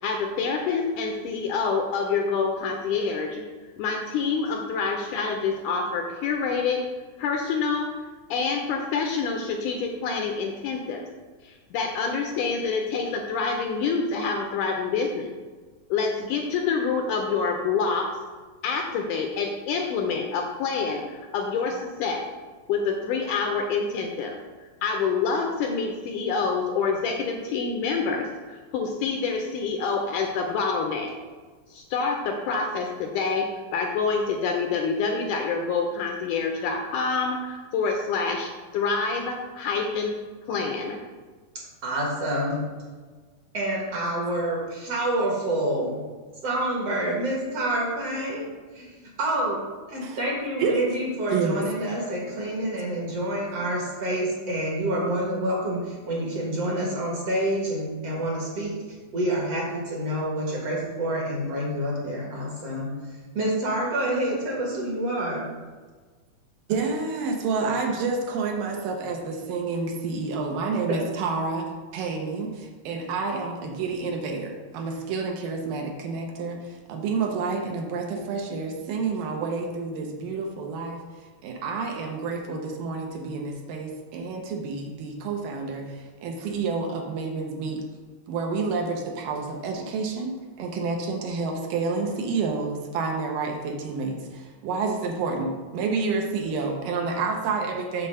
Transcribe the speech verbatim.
As a therapist and C E O of Your Goal Concierge, my team of Thrive strategists offer curated, personal, and professional strategic planning intensives that understands that it takes a thriving you to have a thriving business. Let's get to the root of your blocks, activate and implement a plan of your success with a three-hour intensive. I would love to meet C E Os or executive team members who see their C E O as the bottleneck. Start the process today by going to www.yourgoalconcierge.com forward slash thrive hyphen plan. Awesome. And our powerful songbird, Miss Tara Payne. Oh, thank you, Reggie, for joining us and cleaning and enjoying our space. And you are more than welcome when you can join us on stage and, and want to speak. We are happy to know what you're grateful for and bring you up there. Awesome. Miz Tara, go ahead and tell us who you are. Yes, well, I just coined myself as the singing C E O. My name is Tara Payne, and I am a giddy innovator. I'm a skilled and charismatic connector, a beam of light and a breath of fresh air, singing my way through this beautiful life. And I am grateful this morning to be in this space and to be the co-founder and C E O of Maven's Meet, where we leverage the powers of education and connection to help scaling C E Os find their right fit teammates. Why is this important? Maybe you're a C E O, and on the outside, everything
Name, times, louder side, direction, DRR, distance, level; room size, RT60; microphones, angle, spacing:
voice 1, 0.0-3.4 3.8-6.8 7.2-7.9 8.3-11.1 11.4-15.4 15.9-18.1 18.6-22.2 22.7-31.1 31.7-40.1 40.5-41.0, left 5 dB, 80° left, 2 dB, 1.9 m, -27 dB
voice 2, 41.8-42.6 43.5-46.0 46.4-48.4 48.7-49.6 49.9-65.4 70.9-71.0, right 1 dB, 55° right, -3 dB, 2.0 m, -28 dB
voice 3, 66.7-81.0 81.4-87.8 88.3-98.1, right 4 dB, 75° right, 2 dB, 2.4 m, -29 dB
7.6 x 4.0 x 6.6 m, 1.4 s
omnidirectional pair, 4.2 m